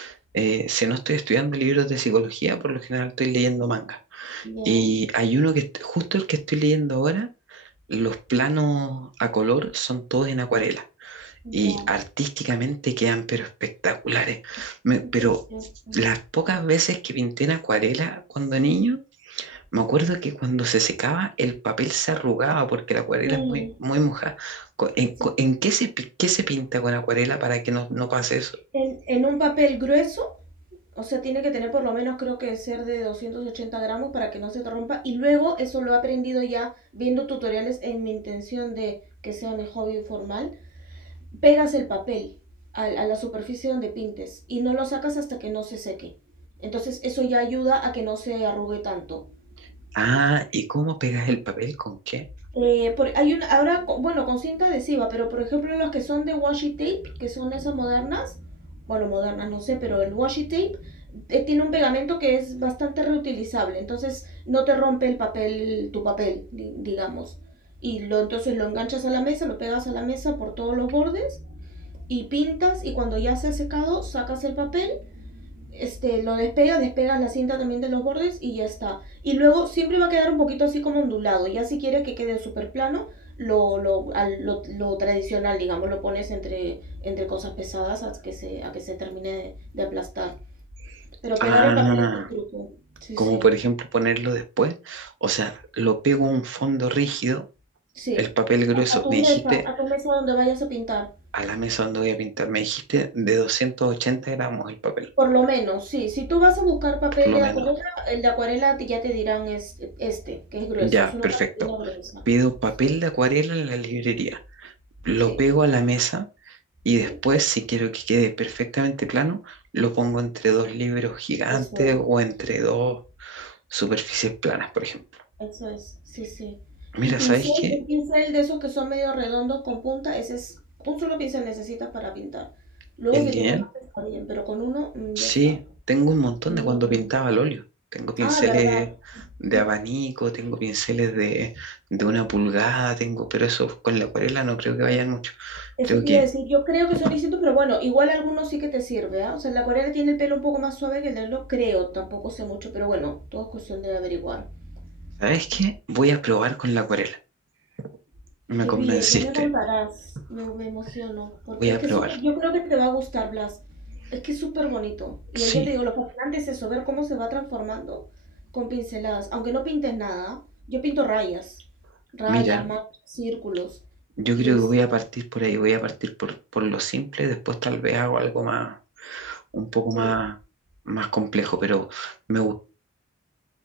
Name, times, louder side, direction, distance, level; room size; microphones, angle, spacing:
voice 1, 0.0-7.6 7.9-15.4 15.9-19.0 19.3-28.5 49.9-52.2 90.8-90.9 91.4-92.2 93.2-97.4 98.2-99.6 101.3-105.1 107.2-107.6 110.8-111.5 112.3-114.7 115.0-116.6 116.8-125.0 126.9-127.7 133.1-133.6 135.2-135.6 135.9-137.6 137.9-138.9 139.4-146.2 147.0-147.1 155.2-157.2 158.5-159.5 161.6-162.2 165.3-165.7 172.3-172.6 174.2-180.3 180.9-182.5, right 4 dB, 70° right, 0.6 m, -23 dB
voice 2, 4.4-4.9 11.4-11.9 15.0-16.0 23.2-23.7 25.0-25.1 28.7-30.3 31.0-39.0 39.2-40.6 41.4-42.3 42.7-46.1 46.6-49.2 52.5-58.5 58.9-67.3 67.8-71.5 72.1-83.1 83.4-90.4 91.2-92.0 92.3-92.7 93.0-93.5 98.0-98.3 98.9-101.1 105.2-111.3 111.6-112.2 115.2-115.4 117.0-117.1 121.5-122.0 125.4-126.5 127.0-130.5 130.8-132.5 133.0-133.6 133.9-135.5 136.5-137.1 138.2-138.8 139.5-139.6 145.8-154.4 155.1-155.2 158.6-163.6 164.1-168.0 168.5-170.4 170.7-171.5 172.1-173.8 174.4-174.6 179.9-180.1, right 2 dB, 45° right, 0.9 m, -25 dB
6.8 x 2.7 x 2.3 m
head